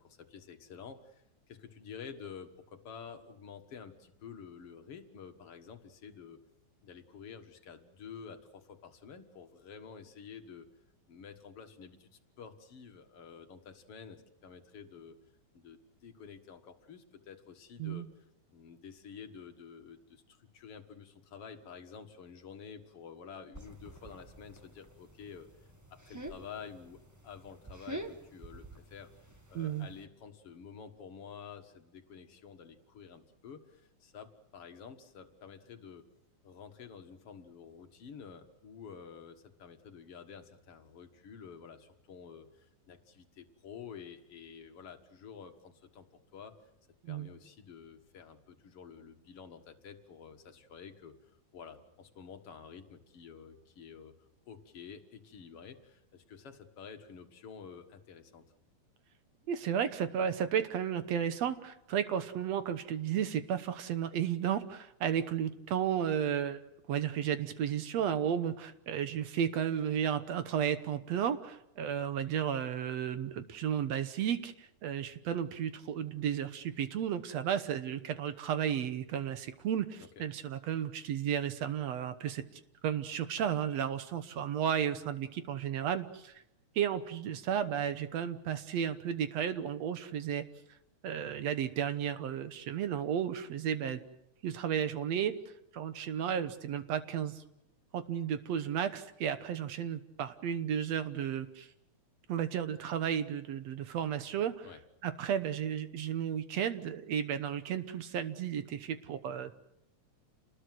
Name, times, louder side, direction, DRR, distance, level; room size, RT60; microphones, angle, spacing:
voice 1, 0.0-6.4 6.8-10.7 11.1-15.2 15.5-25.5 25.9-29.1 29.5-36.1 36.4-46.1 46.3-46.6 47.1-54.2 54.5-58.4 65.0-65.2 80.0-80.1 104.6-104.8, left 6 dB, 55° left, 7 dB, 2.4 m, -50 dB
sound 1, 23.5-30.0, right 1 dB, 15° right, 0.5 m, -48 dB
voice 2, 29.6-29.9 47.0-47.3 59.5-66.6 66.9-82.4 82.8-86.4 86.8-90.4 91.0-94.0 94.4-95.4 95.7-97.4 97.9-101.7 102.3-104.7 105.0-109.5, right 9 dB, 65° right, 11 dB, 2.1 m, -33 dB
29.0 x 20.0 x 7.8 m, 0.82 s
omnidirectional pair, 3.5 m